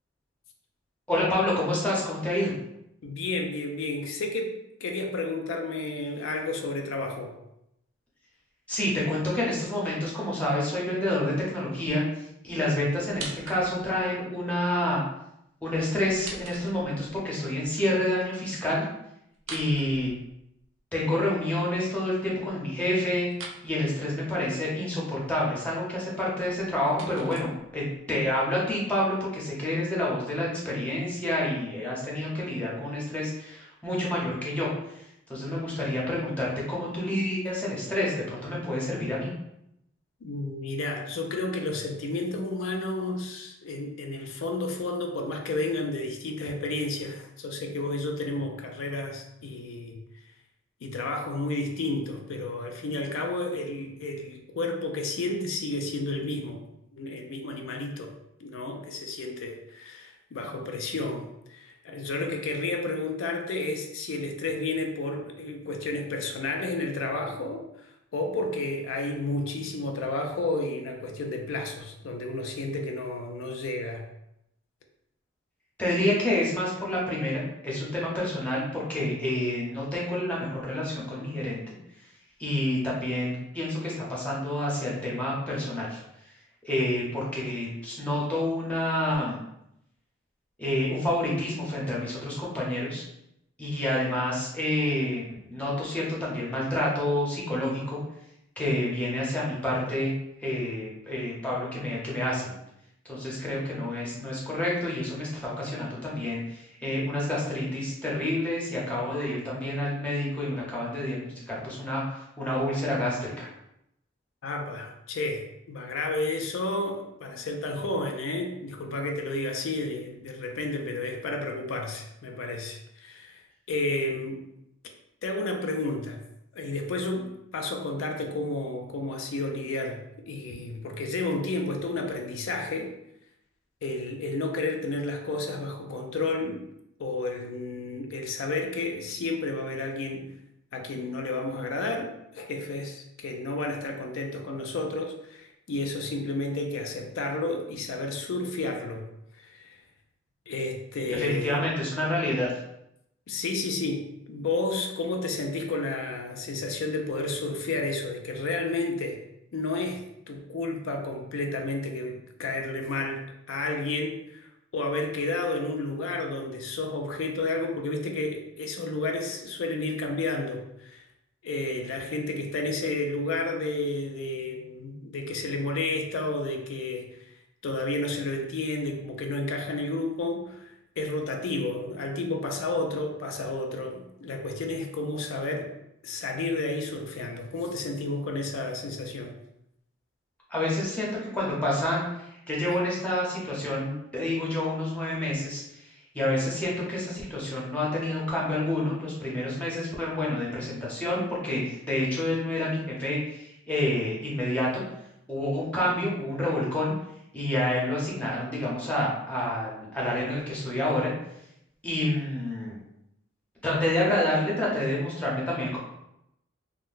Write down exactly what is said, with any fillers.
Hola Pablo, ¿cómo estás? ¿Cómo te ha ido? Bien, bien, bien. Sé que querías preguntarme algo sobre trabajo. Sí, te cuento que en estos momentos, como sabes, soy vendedor de tecnología y las ventas en este caso traen una, un estrés en estos momentos porque estoy en cierre de año fiscal y tengo reuniones todo el tiempo con mi jefe y el estrés me parece insoportable. Es algo que hace parte de ese trabajo, pero bueno, eh, te hablo a ti, Pablo, porque sé que eres de la voz de la experiencia y eh, has tenido que lidiar con un estrés mucho mayor que yo. Entonces me gustaría preguntarte cómo tú lidias el estrés. De pronto me puede servir a mí. Mirá, yo creo que los sentimientos humanos, en, en el fondo, fondo, por más que vengan de distintas experiencias, yo sé que vos y yo tenemos carreras y, y trabajos muy distintos, pero al fin y al cabo el, el cuerpo que siente sigue siendo el mismo, el mismo animalito, ¿no? Que se siente bajo presión. Yo lo que querría preguntarte es si el estrés viene por eh, cuestiones personales en el trabajo o porque hay muchísimo trabajo y una cuestión de plazos, donde uno siente que no, no llega. Te diría que es más por la primera, es un tema personal porque eh, no tengo la mejor relación con mi gerente y también pienso que está pasando hacia el tema personal, eh, porque noto una, eh, un favoritismo frente a mis otros compañeros y además eh, noto cierto también maltrato psicológico que viene hacia mi parte, eh, eh, Pablo, que me, que me hacen. Entonces creo que no es, no es correcto y eso me está ocasionando también eh, unas gastritis terribles y acabo de ir también al médico y me acaban de diagnosticar pues una, una úlcera gástrica. Apa, che, va grave eso para ser tan joven, ¿eh? Disculpa que te lo diga así de, de repente, pero es para preocuparse, me parece. Eh, Te hago una pregunta y después yo paso a contarte cómo, cómo ha sido lidiar, y, porque lleva un tiempo, es todo un aprendizaje, el, el no querer tener las cosas bajo control o el, el saber que siempre va a haber alguien a quien no le vamos a agradar, jefes que no van a estar contentos con nosotros, y eso simplemente hay que aceptarlo y saber surfearlo. Este, Definitivamente es una realidad. Sí, sí, sí. ¿Vos cómo te sentís con la sensación de poder surfear eso, de que realmente no es tu culpa completamente que caerle mal a alguien o haber quedado en un lugar donde sos objeto de algo? Porque viste que esos lugares suelen ir cambiando. Eh, la gente que está en ese lugar de, de de que se le molesta o de que todavía no se lo entiende, como que no encaja en el grupo, es rotativo. Al tiempo pasa otro, pasa otro. La cuestión es cómo saber salir de ahí surfeando. ¿Cómo te sentimos con esa sensación? A veces siento que cuando pasan, ya llevo en esta situación, te digo yo, unos nueve meses, y a veces siento que esta situación no ha tenido cambio alguno. Los primeros meses fueron, bueno, de presentación, porque de hecho él no era mi jefe eh, inmediato. Hubo un cambio, hubo un revolcón, y a él lo asignaron, digamos, a, a- al área en el que estoy ahora. Y mm, traté de agradarle, traté de mostrarme también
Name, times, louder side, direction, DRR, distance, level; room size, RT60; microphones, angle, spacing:
voice 1, 1.1-2.5 8.7-15.0 15.6-18.9 19.5-20.1 20.9-23.3 23.6-35.0 35.3-39.3 75.8-81.7 82.4-86.0 86.6-89.4 90.6-93.0 93.6-98.0 98.6-100.1 100.4-102.5 103.1-113.5 151.1-152.5 190.5-195.9 196.1-204.8 205.3-206.9 207.3-211.1 211.8-212.8 213.6-215.8, left 1 dB, 5° left, -5 dB, 0.7 m, -28 dB
voice 2, 3.0-7.3 40.2-50.0 50.8-56.6 56.9-58.1 58.4-74.1 114.4-124.4 125.2-126.2 126.5-132.9 133.8-136.7 137.0-140.3 140.7-149.1 149.4-149.8 150.5-151.6 153.3-159.2 159.5-160.0 160.3-171.0 171.4-177.1 177.6-185.7 186.0-189.4, left 2 dB, 85° left, 3 dB, 0.4 m, -31 dB
sound 1, 13.1-14.0 16.0-17.2 19.3-20.7 23.3-23.7 26.4-28.0, right 3 dB, 75° right, 0.5 m, -42 dB
3.6 x 2.1 x 2.5 m, 0.80 s
head